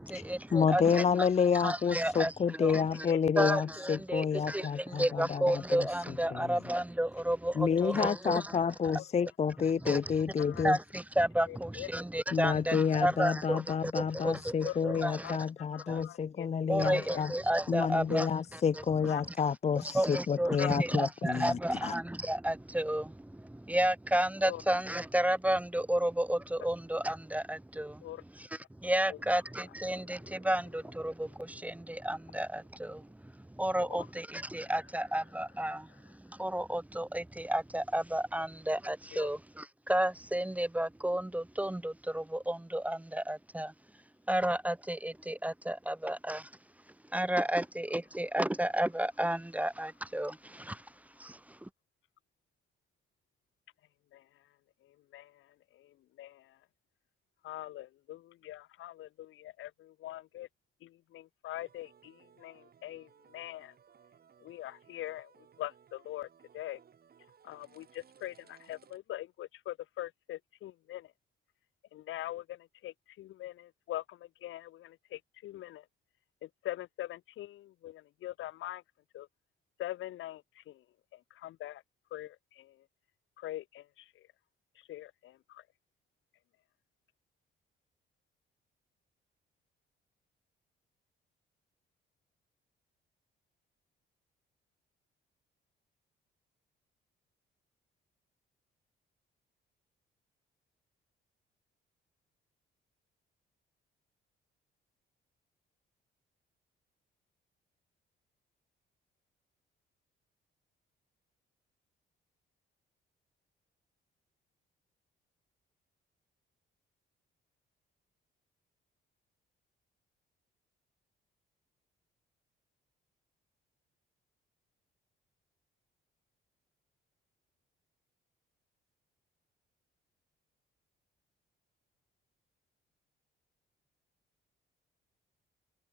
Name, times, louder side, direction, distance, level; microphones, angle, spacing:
voice 1, 0.0-1.3 1.5-3.1 3.4-8.6 9.8-10.1 10.5-15.4 15.9-16.0 16.7-18.8 19.8-28.1 28.3-43.7 44.3-46.5 47.1-50.9 51.2-51.7, right 1 dB, 5° right, 1.0 m, -32 dB
voice 2, 0.5-5.9 6.3-6.5 7.6-10.8 12.3-17.3 17.7-22.0, left 6 dB, 35° left, 0.6 m, -29 dB
voice 3, 10.4-10.7 11.5-11.9 14.6-15.3 15.7-16.5 16.9-17.2 19.1-19.2 20.5-21.1 21.7-21.8 24.4-24.6 28.0-28.2 29.1-29.2 33.8-34.0 39.1-39.3 54.1-54.2 55.1-55.4 55.7-56.6 57.4-60.5 60.8-63.7 64.4-66.3 66.5-66.8 67.4-71.1 71.9-75.8 76.4-78.8 79.1-79.3 79.8-80.8 81.1-81.8 82.1-82.8 83.4-84.2 84.9-85.6, left 14 dB, 85° left, 2.0 m, -43 dB
sound 1, 61.6-69.0, right 7 dB, 50° right, 5.3 m, -62 dB
cardioid pair, 90°, 20 cm